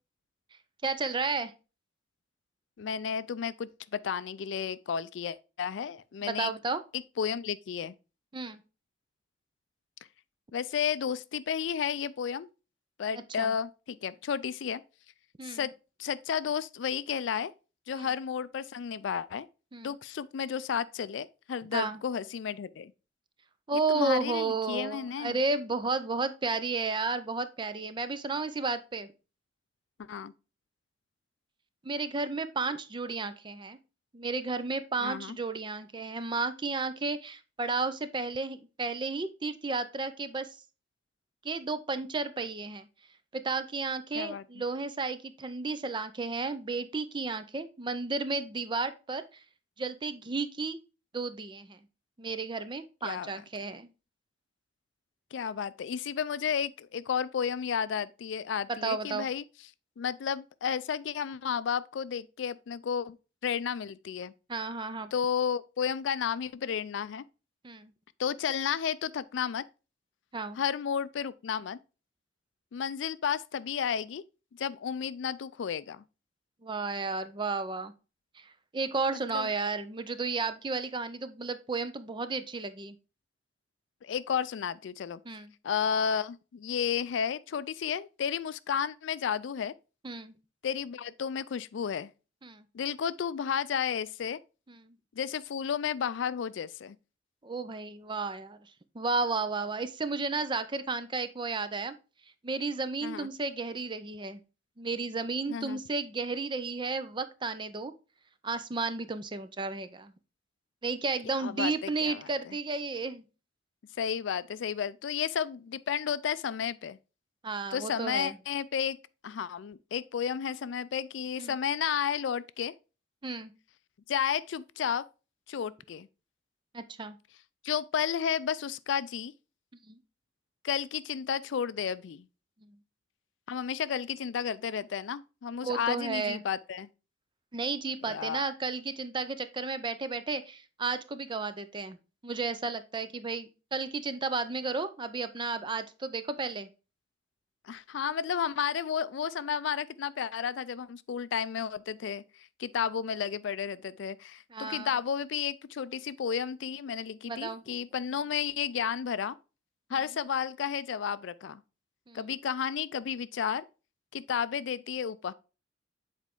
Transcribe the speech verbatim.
क्या चल रहा है? मैंने तुम्हें कुछ बताने के लिए कॉल किया है। मैंने बताओ एक बताओ। एक पोयम लिखी है। हम्म। वैसे दोस्ती पे ही है ये पोयम, बट अच्छा। ठीक है, छोटी सी है। हम्म। सच, सच्चा दोस्त वही कहलाए जो हम्म। हर मोड़ पर संग निभाए, हम्म। दुख सुख में जो साथ चले, हर दर्द हाँ। को हंसी में ढले। ये तुम्हारे ओहो। लिए लिखी है मैंने। अरे बहुत बहुत प्यारी है यार, बहुत प्यारी है। मैं भी सुनाऊं इसी बात पे। हाँ मेरे घर में पांच जोड़ी आंखें हैं। मेरे घर में हाँ पांच हाँ। जोड़ी आंखें हैं। माँ की आंखें पड़ाव से पहले पहले ही तीर्थ यात्रा के बस के दो पंचर पहिए हैं। पिता की क्या आंखें बात है। लोहे साई की ठंडी सलाखें हैं। बेटी की आंखें मंदिर में दीवार पर जलते घी की दो दिए हैं। मेरे घर में क्या पांच आंखें बात है। हैं। क्या बात है। इसी पे मुझे एक एक और पोयम याद आती है आती है बताओ कि बताओ। भाई, मतलब ऐसा कि हम माँ बाप को देख के अपने को प्रेरणा मिलती है। हाँ हाँ हाँ। तो पोयम का नाम ही प्रेरणा है। हम्म। तो चलना है तो थकना मत, हाँ। हर मोड़ पे रुकना मत, मंजिल पास तभी आएगी जब उम्मीद ना तू खोएगा। वाह यार, वाह वाह। एक और सुनाओ मतलब यार, मुझे तो ये आपकी वाली कहानी तो मतलब पोयम तो बहुत ही अच्छी लगी। एक और सुनाती हूँ, चलो। हम्म। आ, ये है, छोटी सी है। तेरी मुस्कान में जादू है, हम्म। तेरी बातों में खुशबू है, हम्म। दिल को तू भा जाए ऐसे, हम्म। जैसे फूलों में बाहर हो जैसे। ओ भाई वाह यार। वाह वाह वाह वाह। इससे मुझे ना जाकिर खान का एक वो याद आया। मेरी जमीन हाँ तुमसे गहरी रही है। मेरी जमीन हाँ हाँ। तुमसे गहरी रही है, वक्त आने दो, आसमान भी तुमसे ऊंचा रहेगा। नहीं क्या एकदम क्या बात डीप है, क्या नीट बात है। करती क्या ये? सही बात है, सही बात है। तो ये सब डिपेंड होता है समय पे। हाँ तो वो तो है। समय पे एक, हाँ, एक पोयम है समय पे कि हम्म। समय ना आए लौट के, हम्म। जाए चुपचाप चोट के, अच्छा। जो पल है बस उसका जी, हम्म। कल की चिंता छोड़ दे अभी। हम्म। हम हमेशा कल की चिंता करते रहते हैं ना, हम उस वो तो आज ही है। नहीं जी पाते हैं। नहीं जी पाते ना, यार कल की चिंता के चक्कर में बैठे बैठे आज को भी गवा देते हैं। मुझे ऐसा लगता है कि भाई कल की चिंता बाद में करो, अभी अपना अब आज तो देखो पहले। हाँ, मतलब हमारे वो वो समय हमारा कितना प्यारा था जब हम स्कूल टाइम में होते थे, किताबों में लगे पड़े रहते थे। तो हाँ। किताबों में भी एक छोटी सी पोयम थी, मैंने लिखी थी बताओ। कि पन्नों में ये ज्ञान भरा, हर हम्म। सवाल का है जवाब रखा, कभी हम्म। कहानी कभी विचार, किताबें देती है उपहार।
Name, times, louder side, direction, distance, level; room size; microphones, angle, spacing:
voice 1, 0.8-1.5 6.2-6.8 8.3-8.6 13.4-13.5 15.4-15.7 17.9-18.1 19.7-20.0 21.7-22.0 23.7-29.1 31.8-33.8 34.1-40.5 41.4-42.9 43.3-49.4 49.8-50.8 51.1-51.8 52.2-53.9 58.7-59.3 64.5-65.1 67.6-67.9 70.3-70.6 76.6-77.9 78.3-82.9 85.3-85.5 90.0-90.3 92.4-92.7 94.7-95.0 97.4-98.6 98.9-101.9 102.4-104.4 104.8-107.9 108.4-110.1 110.8-113.2 117.4-118.4 121.4-121.6 123.2-123.5 126.7-127.2 129.8-130.0 132.6-132.8 135.6-136.4 137.5-142.0 142.2-146.7 154.5-154.9 157.3-157.6 162.1-162.2, right 3 dB, 25° right, 0.5 m, -33 dB
voice 2, 2.8-6.5 7.2-7.9 10.5-12.5 13.0-14.8 15.4-15.7 16.0-17.5 17.9-19.5 19.8-22.9 23.9-25.4 30.1-30.3 35.0-35.4 44.1-44.4 53.0-53.3 55.3-59.4 60.0-63.2 63.4-64.3 65.1-67.2 68.2-69.6 70.6-71.8 72.7-74.2 74.6-76.0 79.3-79.5 84.0-85.2 85.6-89.7 90.6-92.1 92.7-94.4 95.2-97.0 103.0-103.3 105.5-105.8 111.2-112.6 114.0-117.0 117.7-119.0 119.2-122.7 124.1-125.0 125.5-126.1 127.6-129.3 130.6-132.3 133.5-136.9 138.0-138.5 147.6-152.2 152.6-159.4 159.9-161.6 162.1-163.6 164.1-165.3, left 7 dB, 70° left, 0.4 m, -32 dB
7.3 x 4.4 x 3.6 m
head